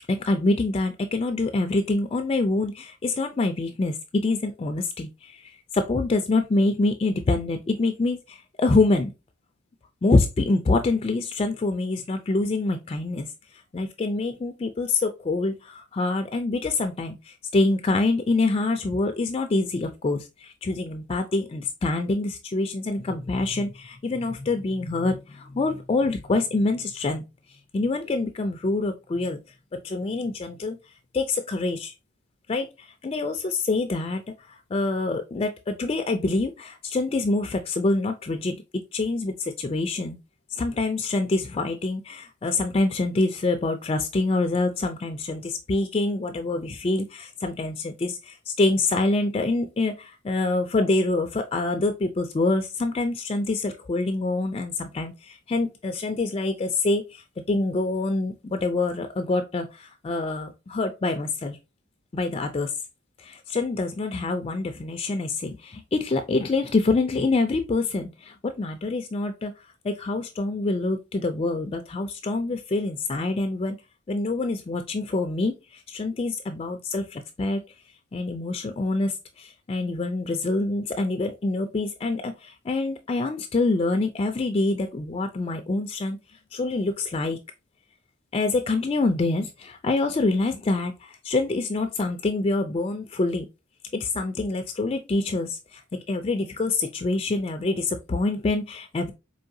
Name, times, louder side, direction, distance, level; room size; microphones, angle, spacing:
voice 1, 0.1-9.1 10.0-13.3 13.7-27.2 27.7-29.4 29.7-30.8 31.1-31.9 32.5-38.6 38.9-40.2 40.5-61.6 62.1-62.7 63.2-69.5 69.8-73.8 74.1-77.6 78.1-86.2 86.5-87.4 88.3-93.5 93.9-99.1, left 2 dB, 25° left, 0.3 m, -26 dB
4.6 x 3.1 x 2.6 m
head